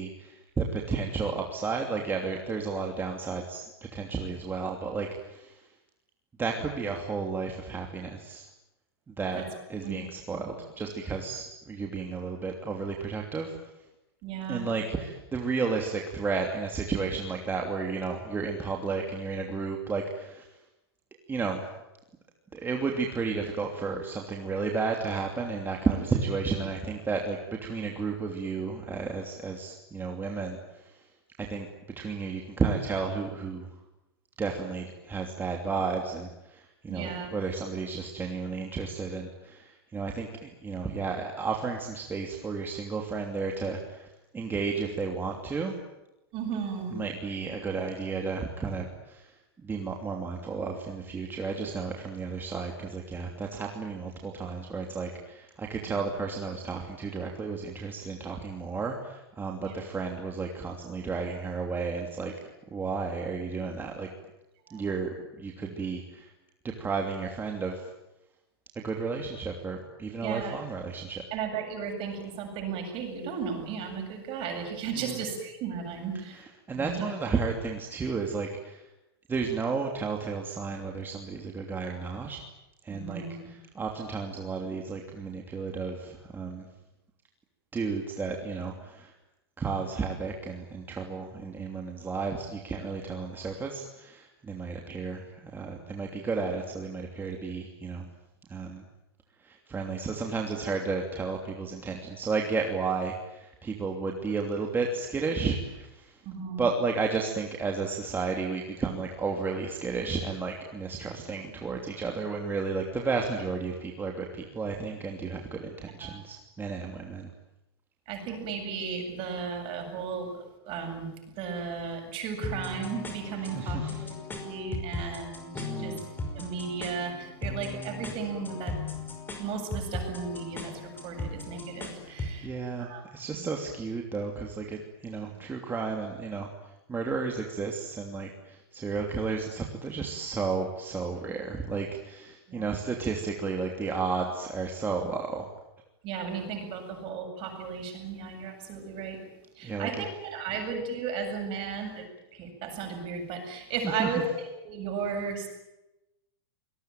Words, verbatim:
the potential upside. Like, yeah, there, there's a lot of downsides potentially as well, but like that could be a whole life of happiness that is being spoiled just because you're being a little bit overly protective. Yeah. And like the realistic threat in a situation like that where, you know, you're in public and you're in a group, like, you know, it would be pretty difficult for something really bad to happen in that kind of a situation. And I think that like between a group of you as as you know women, I think between you you can kind of tell who who definitely has bad vibes, and you know yeah. whether somebody's just genuinely interested. And you know I think you know yeah offering some space for your single friend there to engage if they want to mm-hmm. might be a good idea to kind of be more mindful of in the future. I just know it from the other side because like yeah that's happened to me multiple times where it's like I could tell the person I was talking to directly was interested in talking more, um, but the friend was like constantly dragging her away, and it's like, why are you doing that? Like you're you could be depriving your friend of a good relationship or even a yeah. lifelong relationship. And I bet you were thinking something like, hey, you don't know me, I'm a good guy, like you can't just assume that I'm. And that's one of the hard things too, is like there's no telltale sign whether somebody's a good guy or not. And like oftentimes a lot of these like manipulative um, dudes that, you know, cause havoc and, and trouble in, in women's lives, you can't really tell on the surface. They might appear, uh, they might be good at it, so they might appear to be, you know, um, friendly. So sometimes it's hard to tell people's intentions. So I get why people would be a little bit skittish. But like I just think as a society we've become like overly skittish and like mistrusting towards each other when really like the vast majority of people are good people, I think, and do have good intentions, men and women. I think maybe the whole um, the true crime becoming popular and just the media, they're like everything that most of the stuff in the media that's reported is negative. Yeah, it's just so skewed though, because like it, you know, true crime and you know, murderers exist and like serial killers and stuff, but they're just so so rare. Like, you know, statistically, like the odds are so low. Yeah, when you think about the whole population, yeah, you're absolutely right. Yeah, like I think what I would do as a man, okay, that sounded weird, but if I was your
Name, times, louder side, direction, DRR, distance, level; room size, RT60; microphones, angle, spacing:
voice 1, 0.0-3.6 3.9-5.6 6.4-8.5 9.1-9.4 9.7-13.6 14.5-20.4 21.3-21.6 22.5-30.9 31.4-31.7 32.0-33.7 34.4-44.1 44.3-45.8 46.9-49.3 49.6-62.3 62.7-64.1 64.7-65.1 65.4-66.3 66.8-67.9 68.8-71.2 74.9-75.2 76.7-78.8 79.3-82.4 82.8-86.7 87.7-89.1 89.6-98.1 98.5-98.8 99.4-106.2 106.6-117.3 123.4-124.1 125.6-126.0 132.1-136.5 136.9-145.5 149.6-150.1 153.8-154.1, right 4 dB, 15° right, 1 dB, 2.9 m, -32 dB
voice 2, 14.2-14.7 36.9-37.3 46.3-47.0 55.9-56.0 59.6-59.8 64.7-64.9 70.2-70.6 71.3-76.4 76.7-77.1 82.9-83.5 106.2-106.7 116.0-116.2 118.1-123.8 124.0-124.1 124.4-126.0 126.3-128.8 129.4-132.5 132.8-133.0 133.3-133.4 135.3-135.4 142.5-142.7 146.0-149.3 149.6-152.1 152.3-155.5, right 5 dB, 40° right, 5 dB, 7.9 m, -35 dB
sound 1, 122.4-132.4, left 2 dB, 15° left, 5.6 m, -37 dB
27.0 x 20.0 x 9.2 m, 0.95 s
hypercardioid pair, 125°, 13 cm